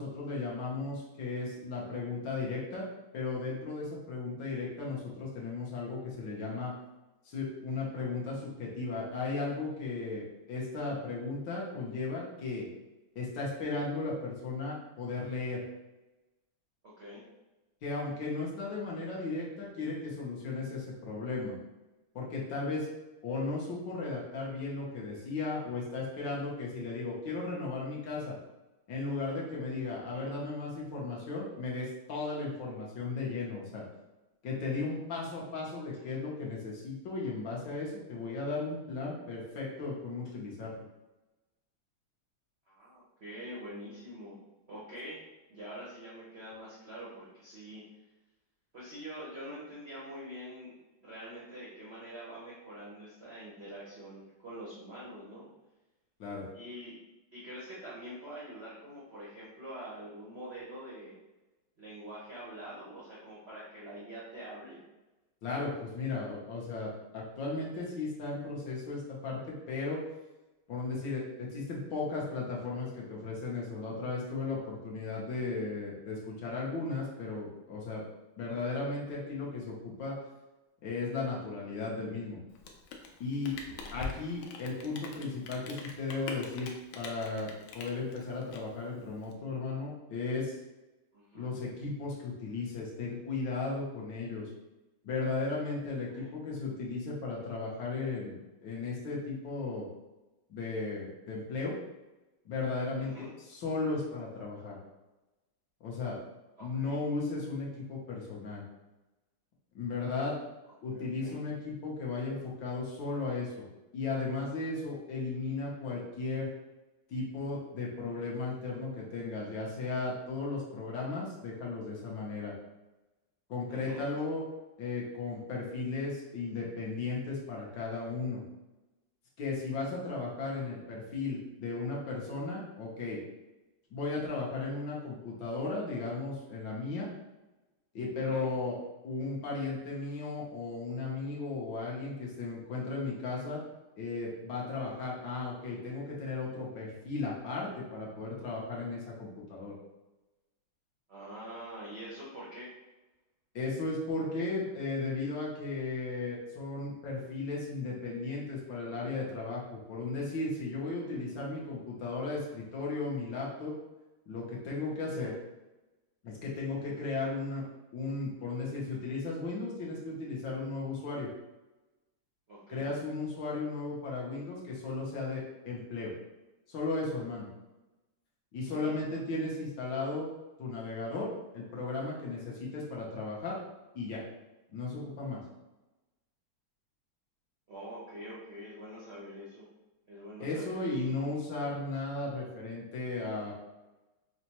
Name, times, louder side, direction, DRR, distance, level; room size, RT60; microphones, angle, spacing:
voice 1, 0.0-2.9 3.1-6.7 7.2-12.7 13.1-15.6 17.8-21.5 22.1-22.9 23.2-28.4 28.9-33.8 34.4-40.7 56.2-56.5 65.4-70.0 70.7-78.0 78.4-80.2 80.8-82.4 83.2-83.6 83.9-86.7 87.0-90.5 91.3-94.5 95.0-99.9 100.5-101.7 102.4-103.1 103.4-104.8 105.8-106.2 106.6-108.6 109.7-110.3 110.8-113.7 113.9-116.5 117.1-122.5 123.5-124.4 124.8-128.4 129.4-133.2 133.9-137.1 137.9-138.8 139.0-143.6 144.0-149.7 153.5-163.7 164.3-165.3 166.2-167.7 167.9-171.3 172.7-176.1 176.7-177.5 178.5-180.3 180.6-183.6 183.9-184.2 184.7-185.4 190.4-193.5, left 3 dB, 65° left, -4 dB, 1.4 m, -35 dB
voice 2, 16.8-17.2 30.0-30.3 42.7-44.4 44.7-45.2 45.5-47.8 48.7-50.7 51.0-55.5 56.5-57.0 57.3-61.1 61.8-64.8 83.5-83.8 91.1-91.5 96.0-96.3 103.0-103.3 106.6-107.0 110.9-111.4 123.7-124.1 138.1-138.5 151.1-152.7 161.2-161.3 165.0-165.4 172.5-172.9 178.6-179.0 187.7-189.7 190.1-191.1, equal, 75° right, -7 dB, 0.6 m, -45 dB
Rain, 82.5-89.3, left 4 dB, 85° left, 1.4 m, -44 dB
5.3 x 2.0 x 2.9 m, 1.0 s
omnidirectional pair, 2.3 m